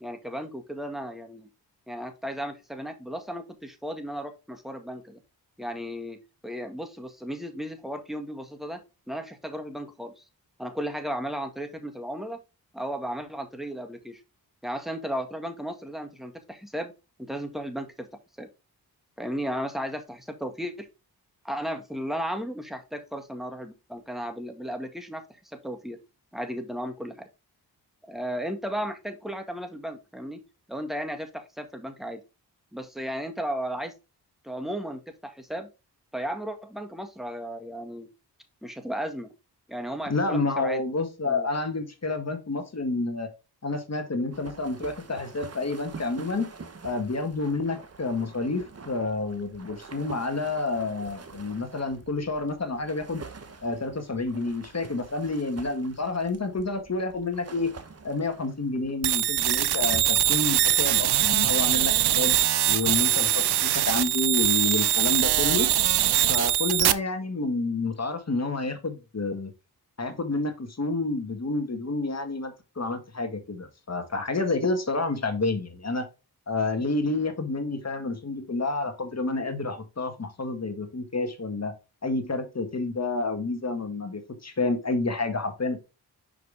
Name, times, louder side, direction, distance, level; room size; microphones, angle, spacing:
voice 1, 0.0-1.5 1.9-5.2 5.6-8.8 9.1-10.2 10.6-12.4 12.7-14.2 14.6-16.9 17.2-18.1 18.4-18.5 19.2-20.9 21.4-26.0 26.3-27.3 28.0-30.4 30.7-32.2 32.7-33.9 34.4-35.7 36.1-38.1 38.6-39.3 39.7-40.8 41.2-41.5, equal, ahead, 1.7 m, -35 dB
voice 2, 40.1-43.3 43.6-46.5 46.8-53.2 53.6-57.7 58.0-62.3 62.7-66.0 66.3-69.5 70.0-76.1 76.5-81.7 82.0-85.8, left 3 dB, 40° left, 1.6 m, -29 dB
sound 1, 44.3-60.8, right 4 dB, 40° right, 1.1 m, -46 dB
sound 2, 59.0-66.9, right 12 dB, 70° right, 0.6 m, -22 dB
5.8 x 5.3 x 3.4 m
cardioid pair, 50°, 40 cm